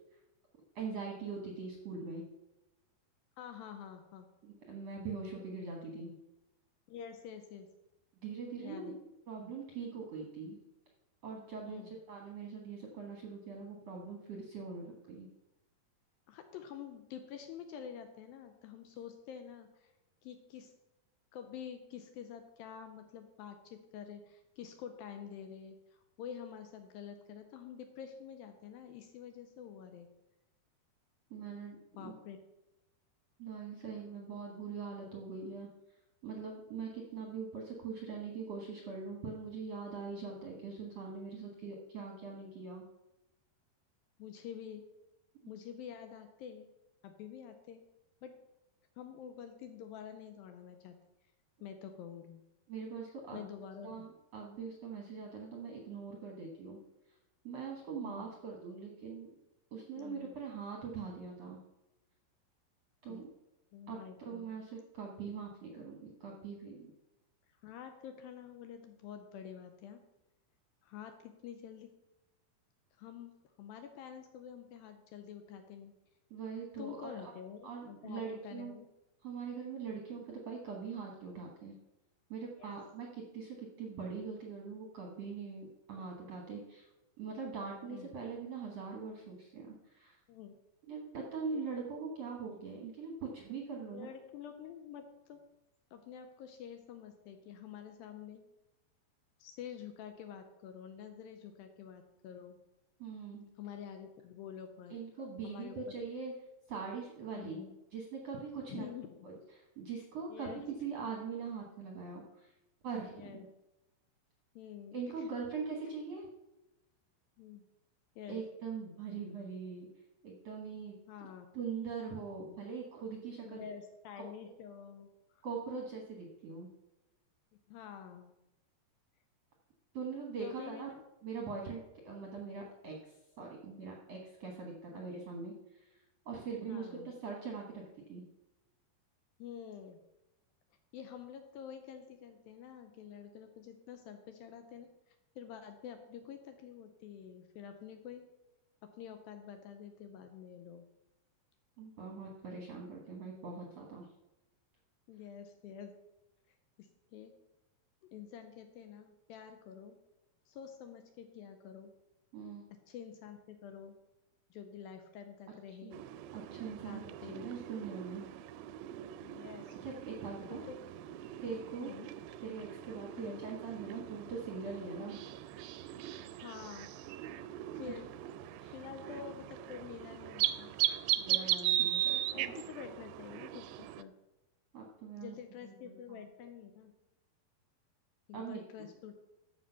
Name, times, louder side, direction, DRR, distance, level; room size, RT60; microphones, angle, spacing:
voice 1, 0.7-2.2 4.4-6.2 8.2-9.0 9.3-10.6 11.2-15.3 31.3-32.1 33.4-35.7 36.2-42.9 52.7-53.5 53.8-56.8 57.4-59.3 59.7-61.6 63.0-63.3 63.9-64.0 64.2-66.9 76.3-77.3 77.6-78.7 79.2-81.7 82.3-86.9 87.2-90.2 90.9-94.1 103.0-103.4 104.9-106.3 106.7-107.6 107.9-108.9 109.2-112.5 112.8-113.4 114.9-116.3 118.3-119.9 120.2-121.0 121.5-123.7 125.4-126.7 129.9-130.9 131.2-135.8 136.2-137.8 138.1-138.2 151.8-154.1 162.3-162.6 165.8-165.9 166.3-168.3 169.8-170.6 171.4-171.9 172.4-175.2 178.6-178.7 181.1-182.5 184.7-185.3 185.6-186.2 188.3-188.9, right 5 dB, 65° right, 0 dB, 1.6 m, -42 dB
voice 2, 3.4-4.3 6.9-7.7 8.6-9.0 11.7-11.9 16.3-19.9 20.2-20.7 21.3-25.8 26.2-30.1 31.9-32.4 44.2-44.8 45.5-46.7 47.0-47.8 48.2-48.4 49.0-51.0 51.6-52.4 53.3-54.1 58.0-58.3 60.0-60.3 63.1-63.3 63.7-64.5 67.6-70.0 70.8-71.9 73.0-75.9 76.8-78.9 82.6-82.8 85.9-86.3 87.9-88.1 90.3-90.5 93.9-95.4 95.9-98.4 99.4-102.6 103.6-105.0 105.4-105.9 107.3-107.8 108.7-109.5 110.0-110.1 110.3-110.6 113.1-113.5 114.6-115.3 117.4-117.7 118.2-118.4 121.1-121.5 123.4-125.4 127.7-128.3 130.4-131.0 134.5-134.6 134.9-135.1 136.7-137.1 139.4-140.0 140.9-148.3 148.8-150.9 155.1-155.9 156.8-157.3 158.1-160.0 160.5-161.9 162.7-163.9 164.5-166.0 166.8-167.5 169.2-169.8 170.5-170.8 171.8-172.1 173.2-173.4 176.4-176.9 177.3-177.5 177.7-178.1 178.7-180.8 181.3-181.4 182.3-184.1 185.2-186.9 188.3-189.1, left 8 dB, 80° left, 6 dB, 2.2 m, -48 dB
sound 1, 165.9-184.0, right 13 dB, 85° right, 2.4 m, -38 dB
14.0 x 5.6 x 5.6 m, 0.94 s
omnidirectional pair, 4.7 m